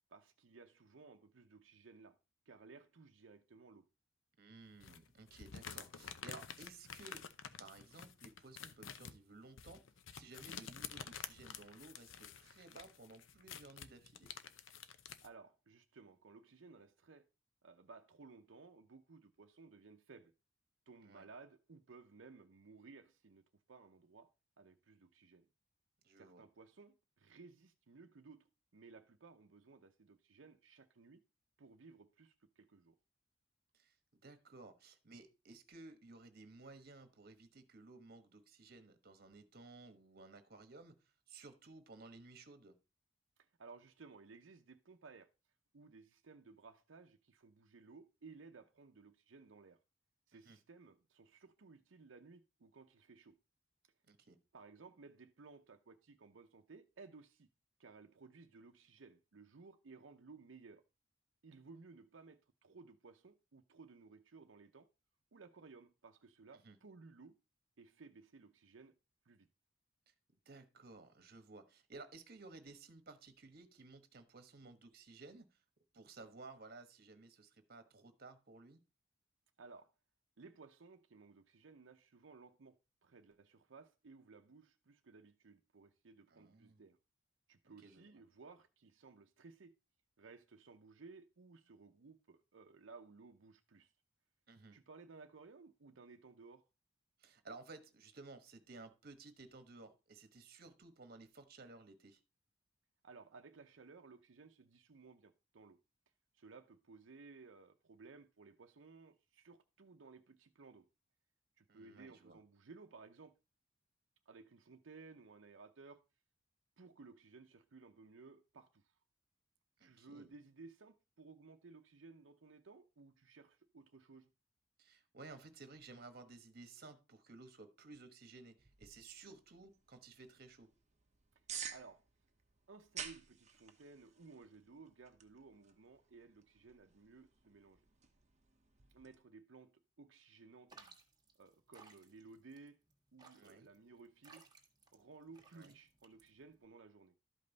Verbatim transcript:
Parce qu'il y a souvent un peu plus d'oxygène là, car l'air touche directement l'eau. Hmm, ok, d'accord. Et alors, est-ce que, par exemple, les poissons peuvent survivre longtemps si jamais le niveau d'oxygène dans l'eau reste très bas pendant plusieurs nuits d'affilée? Alors, justement, quand l'oxygène resterait euh, bas trop longtemps, beaucoup de poissons deviennent faibles, tombent Ouais, malades ou peuvent même mourir s'ils ne trouvent pas un endroit avec plus d'oxygène. je Certains vois. poissons résistent mieux que d'autres, mais la plupart ont besoin d'assez d'oxygène chaque nuit pour vivre plus que quelques jours. D'accord. Mais est-ce qu'il y aurait des moyens pour éviter que l'eau manque d'oxygène dans un étang ou un aquarium, surtout pendant les nuits chaudes? Alors justement, il existe des pompes à air ou des systèmes de brassage qui font bouger l'eau et l'aident à prendre de l'oxygène dans l'air. Ces Mhm, systèmes sont surtout utiles la nuit ou quand il fait chaud. ok. Par exemple, mettre des plantes aquatiques en bonne santé aide aussi, car elles produisent de l'oxygène le jour et rendent l'eau meilleure. Il vaut mieux ne pas mettre trop de poissons ou trop de nourriture dans l'étang ou l'aquarium, parce que cela Mhm. pollue l'eau et fait baisser l'oxygène plus vite. D'accord, je vois. Et alors, est-ce qu'il y aurait des signes particuliers qui montrent qu'un poisson manque d'oxygène pour savoir, voilà, si jamais ce serait pas trop tard pour lui? Alors, les poissons qui manquent d'oxygène nagent souvent lentement près de la surface et ouvrent la bouche plus que d'habitude pour essayer de prendre plus Hmm, d'air. Tu peux ok, je aussi vois. voir qu'ils semblent stressés, restent sans bouger ou se regroupent euh, là où l'eau bouge plus. Tu Mhm. parlais d'un aquarium ou d'un étang dehors? Alors en fait, justement, c'était un petit étang dehors, et c'était surtout pendant les fortes chaleurs l'été. Alors, avec la chaleur, l'oxygène se dissout moins bien dans l'eau. Cela peut poser euh, problème pour les poissons, surtout dans les petits plans d'eau. Tu peux Hmm, aider ouais, en je faisant vois. bouger l'eau, par exemple, avec une fontaine ou un aérateur, pour que l'oxygène circule un peu mieux partout. Tu Ok. veux des idées simples pour augmenter l'oxygène dans ton étang ou tu cherches autre chose? Ouais, en fait, c'est vrai que j'aimerais avoir des idées simples pour que l'eau soit plus oxygénée, et c'est surtout quand il fait très chaud. Alors, installer une petite fontaine ou un jet d'eau garde l'eau en mouvement et aide l'oxygène à mieux se mélanger. Mettre des plantes oxygénantes euh, comme l'élodée ou euh, Ouais, la myrophile rend l'eau plus ouais. riche en oxygène pendant la journée.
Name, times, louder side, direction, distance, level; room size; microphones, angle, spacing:
voice 1, 0.1-2.2 2.5-3.9 15.2-17.3 17.6-20.3 20.9-23.4 23.7-24.3 24.6-25.5 26.2-31.2 31.6-32.9 43.4-45.3 45.7-49.8 50.3-53.4 54.5-57.5 57.8-60.8 61.4-64.9 65.3-67.4 67.8-68.9 69.2-69.5 79.6-79.9 80.4-82.8 83.0-87.0 87.5-89.7 90.2-93.9 94.7-96.6 103.0-105.8 106.3-110.9 111.6-113.3 114.3-116.0 116.8-119.0 119.8-124.3 131.3-131.4 131.7-132.0 132.7-137.8 138.9-141.0 141.4-142.8 143.1-144.4 144.9-147.1, right 4 dB, 85° right, 0.7 m, -58 dB
voice 2, 4.4-7.3 7.6-9.8 10.1-14.4 21.0-21.3 26.0-26.4 33.7-42.7 50.3-50.6 54.0-54.4 66.6-66.8 70.1-70.2 70.4-75.6 75.9-78.8 86.3-86.8 87.6-88.1 94.5-94.8 97.2-102.2 111.7-112.4 119.8-120.3 124.8-130.7 143.3-143.7 145.5-145.8, right 3 dB, 55° right, 1.3 m, -56 dB
sound 1, 4.8-15.3, left 7 dB, 90° left, 0.7 m, -50 dB
sound 2, 128.6-139.2, right 8 dB, 35° right, 1.0 m, -53 dB
sound 3, 140.7-146.7, right 5 dB, 20° right, 1.7 m, -62 dB
12.5 x 5.4 x 4.0 m
head